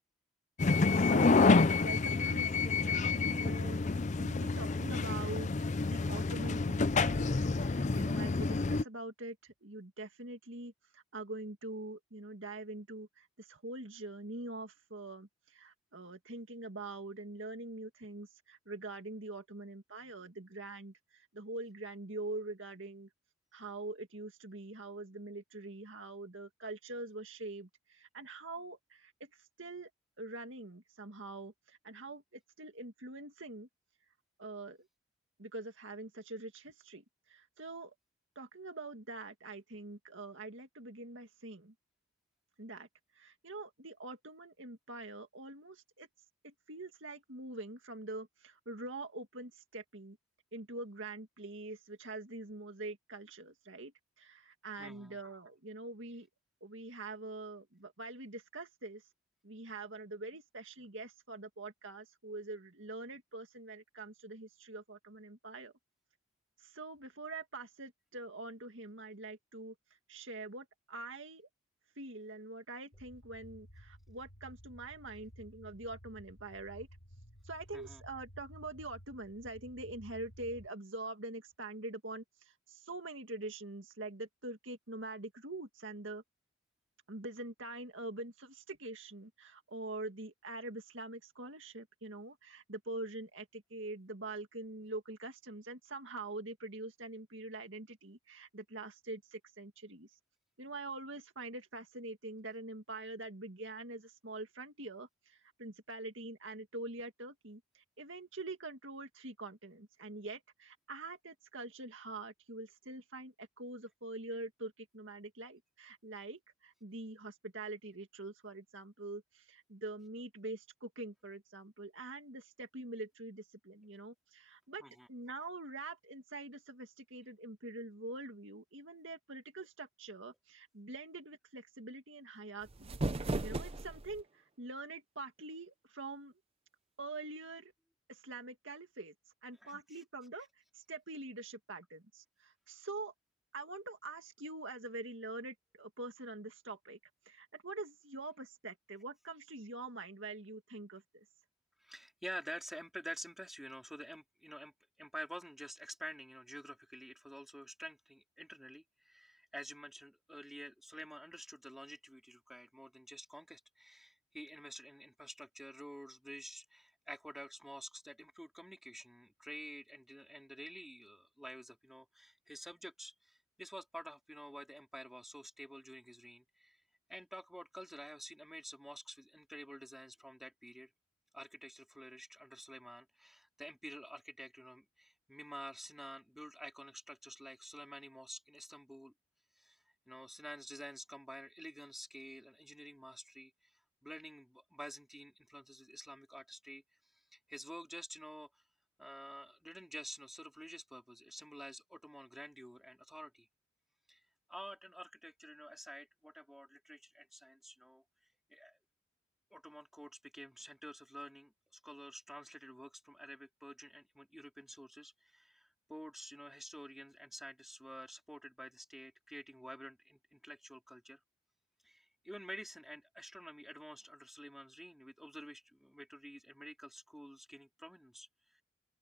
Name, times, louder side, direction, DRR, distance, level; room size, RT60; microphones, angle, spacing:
sound 1, 0.6-8.8, left 3 dB, 35° left, 0.5 m, -29 dB
voice 1, 0.9-1.5 1.8-5.5 5.8-23.1 23.5-29.9 30.2-33.7 34.4-34.8 35.4-37.9 38.4-41.7 42.6-42.9 43.1-46.1 46.4-50.2 50.5-56.3 56.6-59.0 59.4-65.7 66.6-69.7 70.1-71.5 72.0-76.9 77.4-86.2 87.1-100.1 100.6-124.8 125.1-133.0 133.4-136.3 137.0-137.7 138.1-139.1 139.4-140.5 140.8-143.1 143.5-147.0 147.3-151.2, right 2 dB, 65° right, 2.1 m, -45 dB
voice 2, 54.8-55.2 77.7-78.0 124.8-125.1 133.6-133.8 139.6-140.0 151.8-154.7 155.0-176.8 177.1-180.9 181.3-189.1 189.6-193.7 194.0-196.8 197.3-198.5 199.0-203.5 204.1-204.2 204.5-208.0 208.5-208.8 209.5-221.2 221.8-228.6, equal, ahead, 4.5 m, -50 dB
sound 2, 72.9-80.7, equal, 85° left, 3.7 m, -55 dB
sound 3, 132.6-134.2, right 2 dB, 30° right, 0.7 m, -36 dB
open air
head